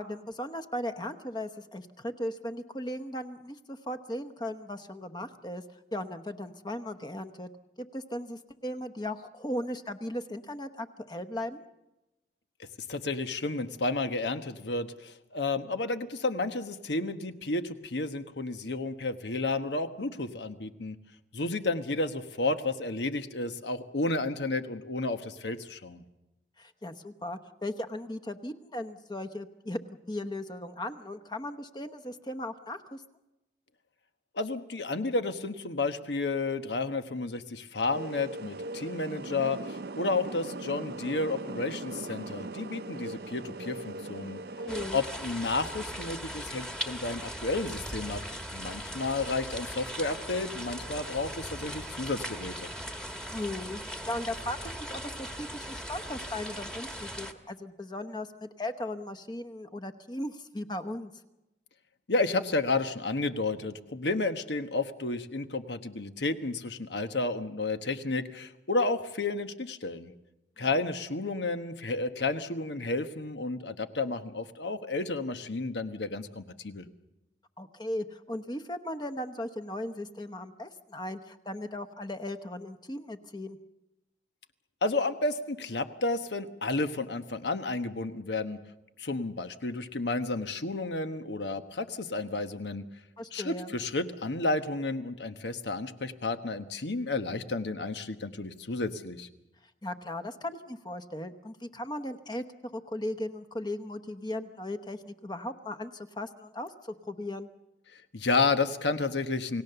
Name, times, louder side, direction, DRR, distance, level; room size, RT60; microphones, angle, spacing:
voice 1, 0.0-7.5 7.8-11.6 26.6-29.8 30.1-33.0 44.6-45.0 53.3-61.1 70.6-70.8 77.6-83.6 93.2-93.7 99.8-107.5, left 1 dB, 25° left, 10 dB, 0.9 m, -37 dB
voice 2, 12.9-21.0 21.3-26.0 34.3-44.4 44.9-48.2 48.5-52.7 62.1-70.1 70.6-76.9 84.8-88.6 89.0-92.8 93.3-99.3 107.9-109.6, left 3 dB, 85° left, 10 dB, 1.2 m, -31 dB
sound 1, 37.9-44.9, right 2 dB, 65° right, 0.7 m, -39 dB
sound 2, 44.7-57.3, equal, 5° left, 1.3 m, -39 dB
29.0 x 18.0 x 6.9 m, 0.98 s
head